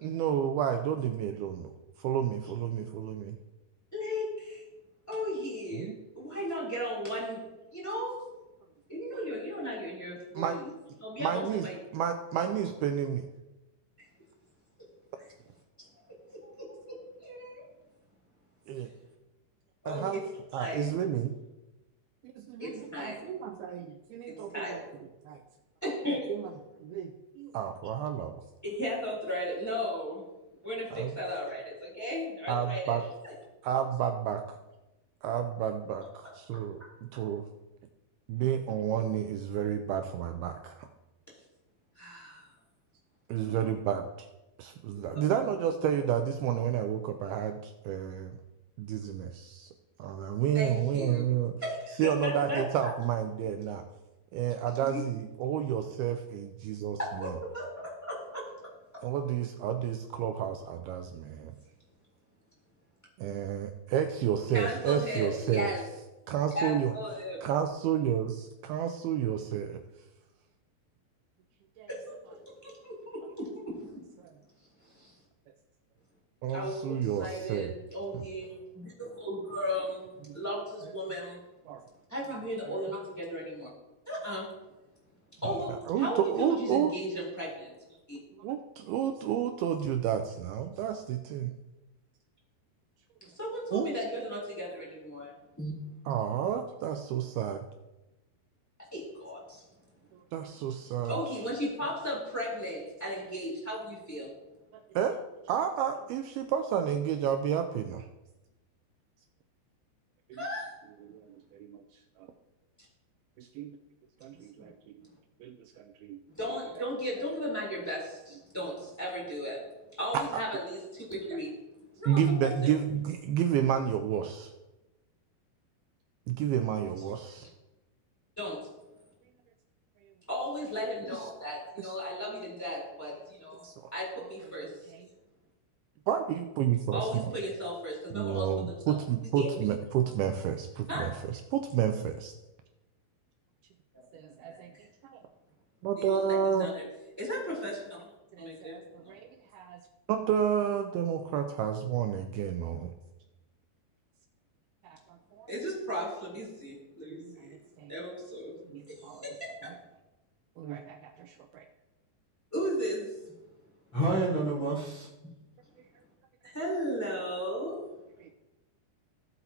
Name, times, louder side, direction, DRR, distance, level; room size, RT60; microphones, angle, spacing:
voice 1, 0.0-1.7 2.0-3.4 5.7-5.9 10.4-10.6 11.2-11.6 11.9-13.3 18.7-18.9 19.9-20.2 20.5-21.3 22.2-24.8 25.3-25.4 26.3-26.5 26.8-28.4 30.9-31.2 32.5-33.0 33.6-34.6 35.2-36.8 37.1-37.4 38.3-40.9 43.3-44.3 44.6-48.4 48.8-49.7 50.0-51.5 52.0-53.8 54.3-57.3 59.0-61.5 63.2-65.7 66.3-66.9 67.4-69.8 71.8-71.9 74.2-74.3 76.4-77.7 78.1-78.2 80.3-80.4 80.8-80.9 81.7-81.8 82.7-82.8 85.9-86.9 88.4-91.5 93.7-93.9 96.1-97.6 100.3-101.2 104.7-105.2 105.5-108.1 110.3-110.4 111.0-111.3 111.5-111.8 112.2-112.3 113.4-113.8 114.2-115.0 115.4-116.2 120.1-120.2 121.3-121.4 122.0-124.5 126.3-127.5 131.8-131.9 133.6-133.7 134.9-135.0 136.1-137.3 138.1-141.1 141.5-142.3 144.1-144.7 145.0-145.2 145.8-146.7 148.3-149.8 150.1-152.9 154.8-155.0 155.3-155.5 157.4-157.9 158.7-159.2 160.6-161.7 168.2-168.3, right 9 dB, 85° right, 7 dB, 2.3 m, -31 dB
voice 2, 3.9-4.6 5.1-7.5 7.7-8.2 8.9-10.7 11.0-11.7 16.4-16.7 17.2-17.6 19.8-20.2 20.5-21.0 22.6-23.3 24.3-24.9 25.8-26.3 28.6-30.2 30.6-33.3 36.5-36.9 41.9-42.5 43.4-43.6 44.9-45.5 50.5-51.2 51.6-52.9 54.8-55.0 57.0-58.5 58.9-59.0 64.5-65.9 66.5-67.4 71.9-72.0 72.6-74.0 74.8-75.2 76.5-80.0 80.3-81.4 82.1-83.7 84.1-84.5 85.4-87.7 88.1-88.2 93.2-95.7 98.9-99.6 101.1-104.3 110.3-110.8 114.6-114.7 116.3-119.6 119.9-121.5 122.0-122.7 128.4-128.7 130.3-133.6 133.9-134.8 136.9-139.0 139.3-139.5 140.9-141.1 143.9-144.0 144.4-144.7 146.0-146.8 147.2-148.1 148.4-148.8 149.0-149.2 155.5-157.5 157.9-158.5 158.9-159.7 162.5-163.1 166.5-167.9, equal, 5° left, -5 dB, 3.2 m, -36 dB
voice 3, 163.9-165.1, right 2 dB, 55° left, -4 dB, 1.3 m, -29 dB
15.5 x 8.0 x 2.9 m, 1.0 s
omnidirectional pair, 4.8 m